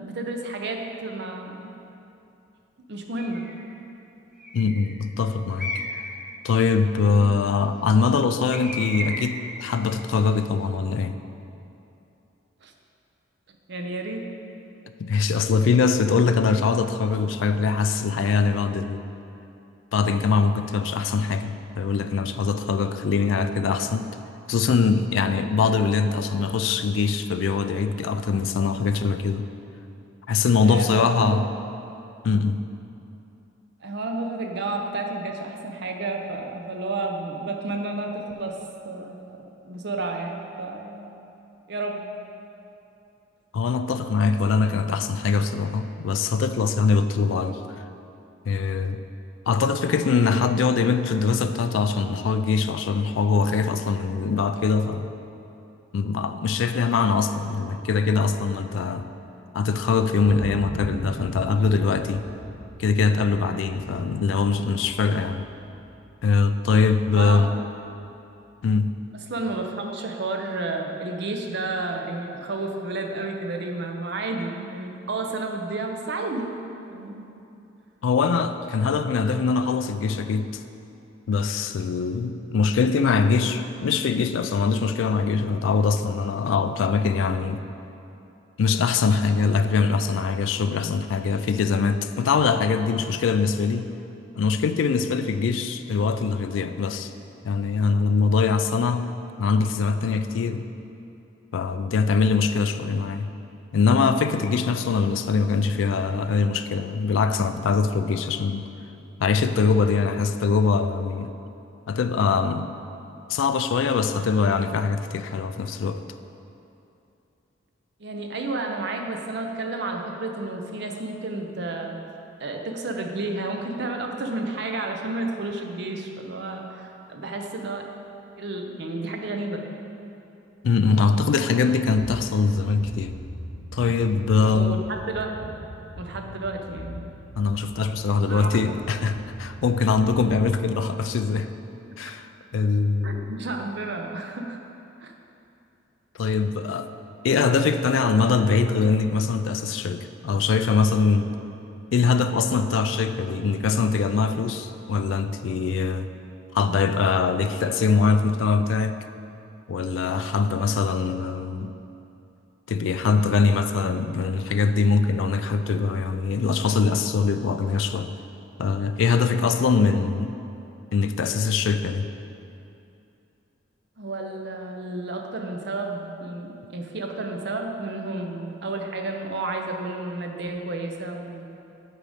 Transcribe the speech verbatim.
بتدرس حاجات ما مش مهمة. م- م، اتفق معاك. طيب آه، على المدى القصير انت اكيد حابة تتخرجي طبعا ولا ايه؟ يعني يا ريت. ماشي، اصل في ناس بتقول لك انا مش عاوز اتخرج، مش عارف ليه، حاسس الحياة يعني بعد ال... بعد الجامعة ممكن تبقى مش احسن حاجة، فيقول لك انا مش عاوز اتخرج، خليني قاعد كده احسن. خصوصا يعني بعض الولاد عشان ما يخش الجيش فبيقعد يعيد اكتر من سنة وحاجات شبه كده. بحس الموضوع هي بصراحة. فعلا. م- م. هو انا فترة الجامعة بتاعتي ما كانتش احسن حاجة ف... فاللي هو بتمنى انها تخلص آه، بسرعة يعني ف يا رب. هو انا اتفق معاك، ولا انا كانت احسن حاجة بصراحة، بس هتخلص يعني بالطول وبالعرض. إيه، أعتقد فكرة إن حد يقعد يمد في الدراسة بتاعته عشان حوار الجيش وعشان حوار هو خايف أصلا من بعد كده، ف مش شايف ليها معنى أصلا، لأنك كده كده أصلا ما أنت هتتخرج في يوم من الأيام وهتقابل ده، فأنت قابله دلوقتي كده كده هتقابله بعدين، فاللي هو مش مش فارقة يعني. إيه، طيب آه، اه مم. اصلا ما بفهمش حوار آه، الجيش ده، يعني مخوف الولاد قوي كده ليه؟ ما ما عادي يعني، اه سنة بتضيع بس عادي يعني. هو أنا كان هدف من أهدافي إن أنا أخلص الجيش أكيد، بس ال- مشكلتي مع الجيش مش في الجيش نفسه، ما عنديش مشكلة مع الجيش، أنا متعود أصلا إن أنا أقعد في أماكن يعني مش احسن حاجه، الاكل فيها مش احسن حاجه، الشغل احسن حاجه، في التزامات، متعود على الحاجات دي، مش مشكله بالنسبه لي. انا مشكلتي بالنسبه لي في الجيش الوقت اللي هيضيع بس، يعني انا لما اضيع السنه انا عندي التزامات تانية كتير، فدي هتعمل لي مشكله شويه معايا. انما فكره الجيش نفسه انا بالنسبه لي ما كانش فيها اي مشكله، بالعكس انا كنت عايز ادخل الجيش عشان اعيش التجربه دي، يعني حاسس التجربه يعني هتبقى صعبه شويه، بس هتبقى يعني فيها حاجات كتير حلوه في نفس الوقت. يعني ايوه انا معاك، بس انا بتكلم على فكرة انه في ناس ممكن ت... آه، تكسر رجليها، ممكن تعمل اكتر من حاجة علشان ما يدخلوش الجيش، فاللي هو بحس ان هو ال- يعني دي حاجة غريبة. م- م. اعتقد الحاجات دي كانت تحصل زمان كتير. طيب آه، ولحد دلوقتي ولحد دلوقتي يعني. انا ما شفتهاش بصراحه دلوقتي. ممكن عندكم بيعملوا كده، ما اعرفش ازاي. ال- مش عندنا لا. طيب آه، ايه اهدافك تانية على المدى البعيد غير انك مثلا تاسس شركه، او شايفه مثلا ايه الهدف اصلا بتاع الشركه دي، انك مثلا تجمعي فلوس، ولا انت آه، حابه يبقى ليك تاثير معين في المجتمع بتاعك، ولا حابه مثلا آه، تبقي حد غني مثلا؟ يعني الحاجات دي ممكن لو انك حابب تبقى يعني الاشخاص اللي اسسوها بيبقوا اغنياء شويه. آه، ايه هدفك اصلا من انك تاسس الشركه دي؟ هو ال- الأكتر من سبب، يعني في أكتر من سبب منهم. أول حاجة إنه اه عايزة أكون ماديا كويسة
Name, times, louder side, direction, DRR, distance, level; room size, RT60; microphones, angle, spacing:
voice 1, 0.0-1.8 2.9-3.5 12.6-12.7 13.5-14.3 30.6-31.4 33.8-38.6 38.8-41.1 41.7-42.0 67.2-67.6 69.1-76.6 76.9-77.3 118.0-122.0 122.4-127.9 128.4-129.7 134.4-135.6 136.0-137.1 138.3-138.6 141.9-142.0 143.0-144.6 145.0-145.1 174.0-181.5, right 2 dB, 60° right, 3 dB, 0.6 m, -31 dB
Bird, 3.2-3.6 4.4-4.9 5.6-6.2 8.5-9.5, left 1 dB, 5° right, 0.9 m, -33 dB
voice 2, 4.5-5.7 6.4-11.2 15.0-19.0 19.9-24.1 24.5-29.5 30.3-31.5 32.2-32.6 43.5-47.8 48.5-49.0 49.5-55.1 55.9-59.1 59.5-62.2 62.8-65.4 66.2-67.5 68.6-69.0 78.0-80.5 81.3-87.6 88.6-93.9 94.4-97.1 97.4-99.1 99.4-100.7 101.5-103.3 103.7-108.7 109.2-111.3 111.9-112.7 113.3-116.0 130.6-133.2 133.7-134.8 137.4-141.5 142.0-143.2 146.2-146.9 147.2-151.3 151.9-156.1 156.5-159.0 159.7-161.7 162.7-168.1 168.6-170.3 170.9-172.1, left 5 dB, 90° left, 10 dB, 0.3 m, -22 dB
sound 1, 60.2-68.1 68.5-68.6, right 1 dB, 20° right, 0.4 m, -40 dB
sound 2, 132.0-140.7, equal, 65° left, 0.7 m, -41 dB
8.2 x 4.0 x 5.0 m, 2.8 s
head